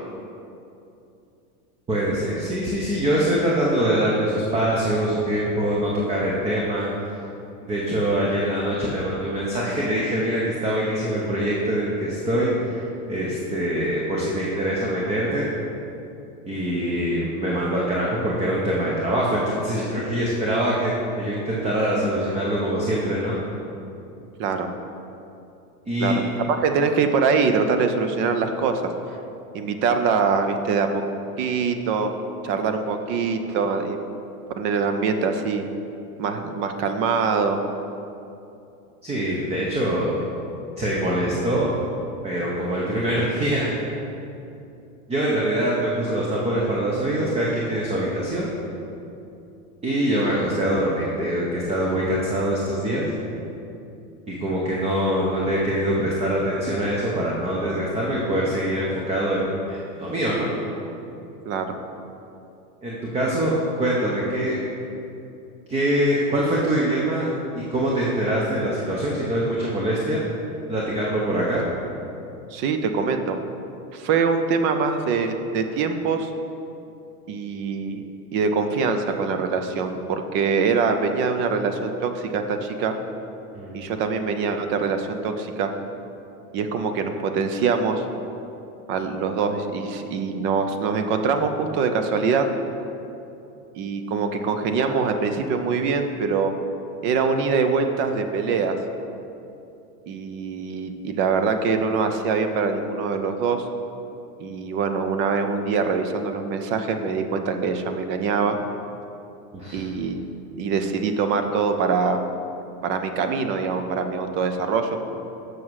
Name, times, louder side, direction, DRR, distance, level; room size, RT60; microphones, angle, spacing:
voice 1, 1.9-6.9 7.6-12.8 13.1-15.5 16.5-20.9 21.2-23.4 25.9-26.2 39.0-40.2 40.8-41.7 42.2-43.7 45.1-48.5 49.8-53.1 54.3-60.5 62.8-64.6 65.7-67.3 67.5-70.2 70.7-71.6 83.5-83.9 109.5-109.9, right 1 dB, 15° right, -4 dB, 0.9 m, -24 dB
voice 2, 24.4-24.7 26.0-28.9 29.5-31.0 31.4-32.1 32.4-34.1 34.6-35.6 36.2-37.6 61.5-61.8 72.5-73.4 73.9-76.3 77.3-78.0 78.3-83.0 83.7-85.7 86.5-88.0 88.9-92.5 93.8-96.5 97.0-98.8 100.1-103.7 104.4-108.6 109.7-110.2 110.6-112.2 112.8-115.0, right 5 dB, 30° right, 7 dB, 0.3 m, -24 dB
7.1 x 6.2 x 4.7 m, 2.7 s
supercardioid pair, 130°, 45 cm